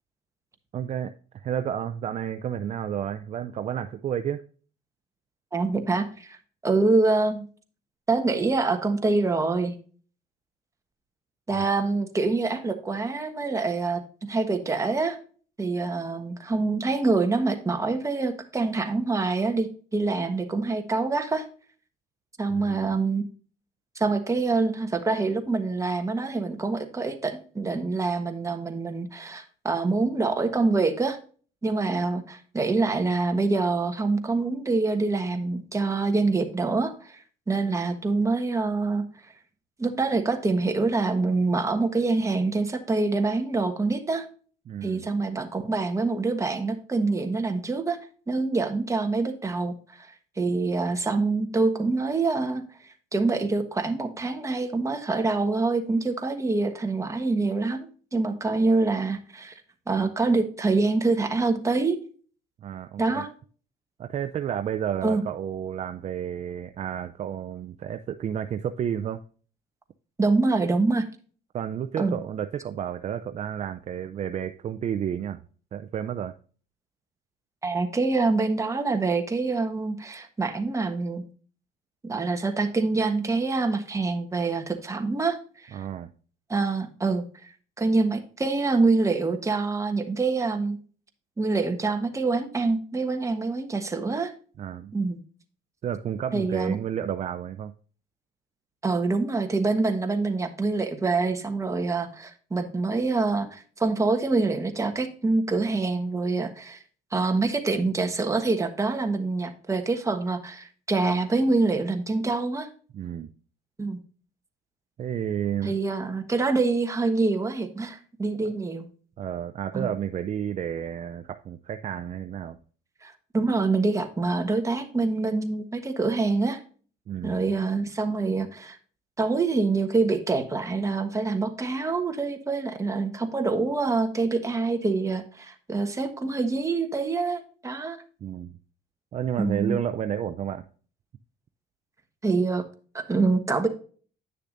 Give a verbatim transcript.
Ok, hello cậu, dạo này công việc thế nào rồi? Vẫn cậu vẫn làm chỗ cũ ấy chứ? À, thiệt hả? Ừ, ờ, tớ nghỉ ở công ty rồi. À, Ta kiểu như áp lực quá với lại ờ, hay về trễ á thì ờ, không thấy người nó mệt mỏi với ờ, cứ căng thẳng hoài á, đi đi làm thì cũng hay cáu gắt á. Xong rồi ừm, ừm, xong rồi cái ờ, thật ra thì lúc mình làm ở đó thì mình cũng có ý định định là mình ờ, mình mình ờ, muốn đổi công việc á, nhưng mà nghĩ lại là bây giờ không có muốn đi đi làm cho doanh nghiệp nữa, nên là tôi mới ờ, lúc đó thì có tìm hiểu là mình mở một cái gian hàng trên Shopee để bán đồ con nít á. Thì ừm, xong rồi bạn cũng bàn với một đứa bạn nó có kinh nghiệm, nó làm trước á, nó hướng dẫn cho mấy bước đầu. Thì ờ, xong tôi cũng mới ờ, chuẩn bị được khoảng một tháng nay, cũng mới khởi đầu thôi, cũng chưa có gì thành quả gì nhiều lắm, nhưng mà coi như là ờ, có được thời gian thư thả hơn tí à, ok. đó. À, thế tức là bây giờ là Ừ, cậu làm về, à cậu sẽ tự kinh doanh trên Shopee đúng không? đúng rồi, đúng rồi. Còn lúc trước Ừ. cậu, đợt trước cậu bảo với tớ là cậu đang làm cái về về công ty gì nhỉ? Đấy, quên mất rồi. À, cái ờ, bên đó là về cái ờ, mảng mà gọi là sao ta, kinh doanh cái ờ, mặt hàng về ờ, thực phẩm á. Ờ, Ờ, ừ, coi như mấy cái ờ, nguyên liệu cho những cái ờ, nguyên liệu cho mấy cái quán ăn, mấy quán ăn, mấy quán trà sữa á. à, Ừ. tức là cung cấp Thì ờ, cái nguyên liệu đầu vào rồi đúng không? ừ, đúng rồi, thì bên mình là bên mình nhập nguyên liệu về, xong rồi ờ, mình mới ờ, phân phối cái nguyên liệu đó cho các cửa hàng, rồi ờ, ờ, mấy cái tiệm trà sữa thì đợt đó là mình nhập về cái phần ờ, trà với nguyên liệu làm trân châu á. Ừ. Ừ. Thế thì, Thì ờ, cái đó đi hơi nhiều á Hiệp, đi đi nhiều. ờ, à tức là Ừ. mình phải đi để gặp khách hàng hay thế nào? Đúng rồi, mình đi gặp ờ, đối tác bên bên mấy cái cửa hàng á, Ừ. rồi ờ, xong rồi ờ, tối thì nhiều khi bị kẹt lại là phải làm báo cáo, với với lại là không có đủ ờ, ca pê i thì ờ, ờ, sếp cũng hơi dí tí á đó. Ừ. Ờ, nhưng Ừ. mà thấy lương lậu bên đấy ổn không bạn? Thì ờ, ừ, cậu biết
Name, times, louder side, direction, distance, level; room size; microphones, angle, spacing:
voice 1, 0.7-4.4 11.5-11.7 22.5-23.0 44.7-45.1 62.6-63.3 64.0-69.2 71.5-75.4 75.7-76.3 85.7-86.1 94.6-94.9 95.8-97.7 112.9-113.3 115.0-115.8 119.2-122.6 127.1-127.4 138.2-138.6 139.1-140.6, right 9 dB, 40° right, 0.5 m, -31 dB
voice 2, 5.5-6.4 6.6-7.4 8.1-9.8 11.5-15.2 15.6-21.4 22.4-23.2 23.9-31.2 31.6-39.3 39.8-44.3 44.8-48.0 48.3-52.6 53.1-59.5 59.9-62.0 63.0-63.3 65.0-65.2 70.2-71.0 72.0-72.2 77.6-81.2 82.0-85.8 86.5-87.5 87.8-90.8 91.4-94.3 94.9-95.2 96.3-96.8 98.8-106.8 107.1-112.7 113.8-114.0 115.6-118.9 119.7-119.9 123.0-126.6 127.2-128.8 129.2-138.0 139.4-139.8 142.2-142.6 142.9-143.7, right 3 dB, 20° right, 1.3 m, -25 dB
9.9 x 6.7 x 2.6 m
cardioid pair, 110°, 17 cm